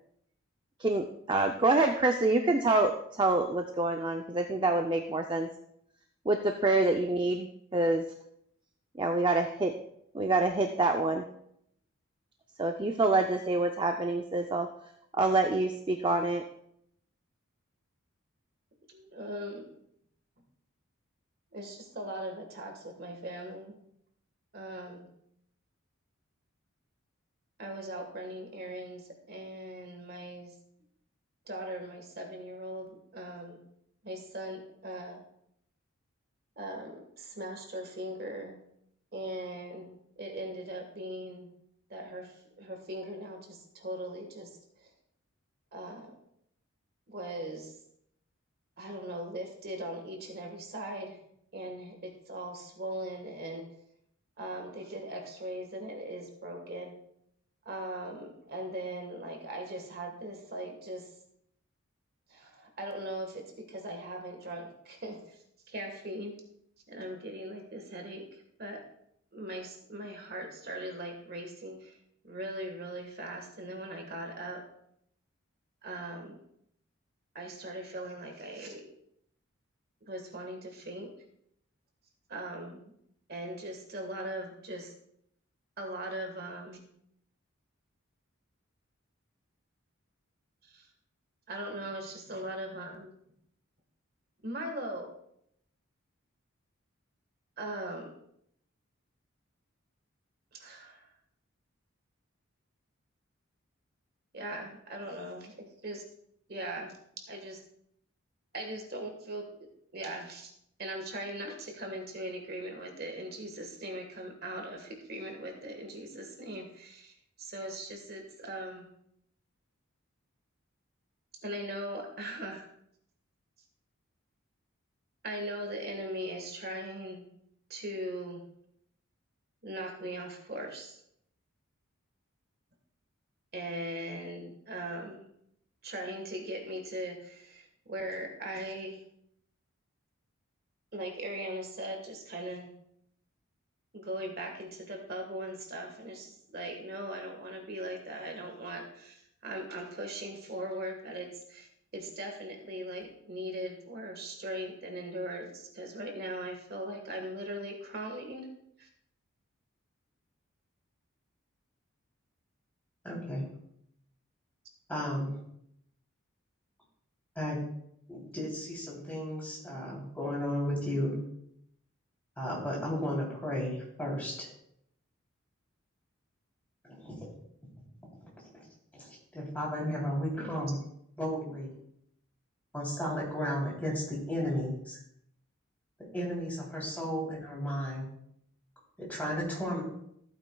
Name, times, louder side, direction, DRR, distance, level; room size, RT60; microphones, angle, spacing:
voice 1, 0.8-2.9 3.2-5.5 6.3-7.5 7.7-8.0 9.0-9.7 10.1-11.2 12.6-14.7 15.1-16.4, right 2 dB, 20° right, 5 dB, 0.4 m, -26 dB
voice 2, 18.9-19.7 21.5-23.8 24.5-25.1 27.6-30.5 31.5-33.6 34.0-35.2 36.6-38.6 39.1-41.5 41.9-44.9 45.7-46.1 47.1-47.7 48.8-51.2 51.5-53.7 54.4-56.9 57.6-61.1 62.3-65.4 65.7-66.3 66.9-68.8 69.3-72.0 72.2-74.6 75.8-76.4 77.3-78.9 80.1-81.1 82.3-82.9 83.3-84.9 85.8-86.9 90.6-90.9 91.5-93.1 94.4-95.1 97.6-98.1 100.5-101.1 104.3-106.0 106.5-106.9 107.3-107.6 108.5-109.5 109.9-110.5 110.8-118.9 121.4-122.7 125.2-127.3 127.7-128.4 129.6-131.0 133.5-135.3 135.8-139.0 140.9-142.7 143.9-151.7 151.9-158.5 158.8-158.9, right 1 dB, 45° right, 3 dB, 1.5 m, -40 dB
voice 3, 163.0-163.5 164.9-165.3 167.3-167.6 168.1-171.2 172.4-174.5 176.8-177.3 178.2-178.5 178.9-180.8 181.2-181.7 182.7-185.0 186.1-188.1 189.0-189.8, equal, 10° left, -4 dB, 3.1 m, -34 dB
15.0 x 8.7 x 2.3 m, 0.72 s
head